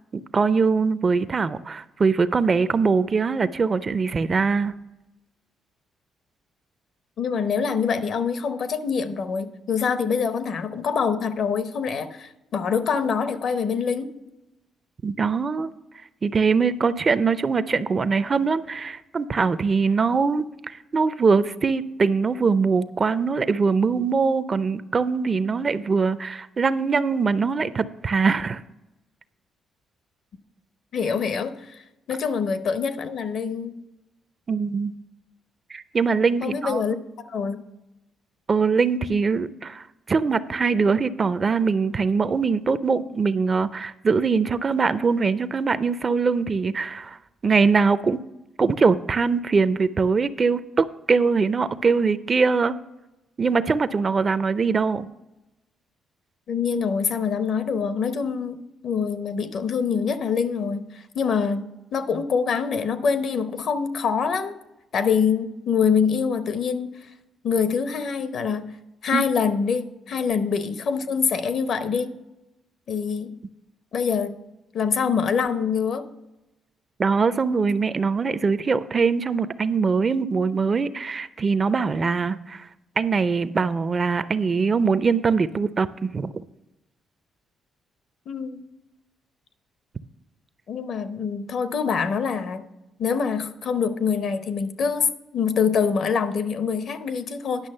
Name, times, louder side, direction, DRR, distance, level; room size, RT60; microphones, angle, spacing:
voice 1, 0.1-4.7 15.0-15.7 16.2-28.6 34.5-34.9 35.7-36.8 38.5-47.2 47.4-48.2 48.6-52.8 53.4-55.1 69.1-69.2 77.0-82.7 83.0-86.3, right 5 dB, 35° right, 14 dB, 0.4 m, -22 dB
voice 2, 7.2-14.1 30.9-31.8 32.1-33.8 36.4-37.0 37.3-37.6 56.5-60.8 61.1-64.5 64.9-67.0 67.4-68.7 69.0-72.1 72.9-73.4 73.9-74.4 74.7-76.1 88.3-88.6 90.7-92.6 93.0-97.7, left 6 dB, 60° left, 11 dB, 0.8 m, -25 dB
10.5 x 6.0 x 5.4 m, 0.96 s
cardioid pair, 90°, 0 cm